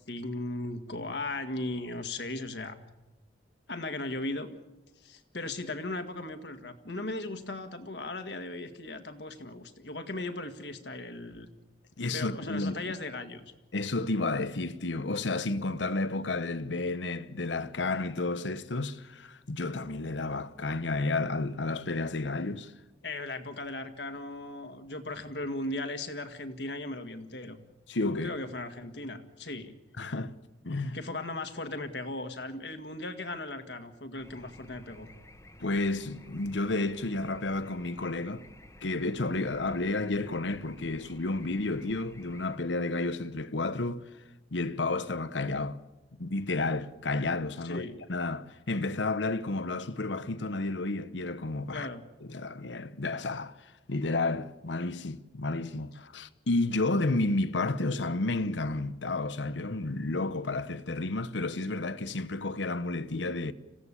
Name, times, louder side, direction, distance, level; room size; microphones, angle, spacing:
voice 1, 0.1-2.8 3.7-4.5 5.0-11.5 12.1-13.5 23.0-27.6 28.2-29.7 30.9-35.1 47.6-48.0 51.7-52.0, left 2 dB, 65° left, 1.8 m, -37 dB
voice 2, 12.0-12.8 13.7-22.7 27.9-28.3 30.0-30.3 30.6-31.0 35.6-38.4 38.8-44.1 44.5-45.8 46.2-47.8 48.1-51.9 52.3-63.5, left 2 dB, 80° left, 1.0 m, -31 dB
sound 1, 34.2-42.6, left 1 dB, 15° left, 1.3 m, -53 dB
26.5 x 16.0 x 8.4 m
head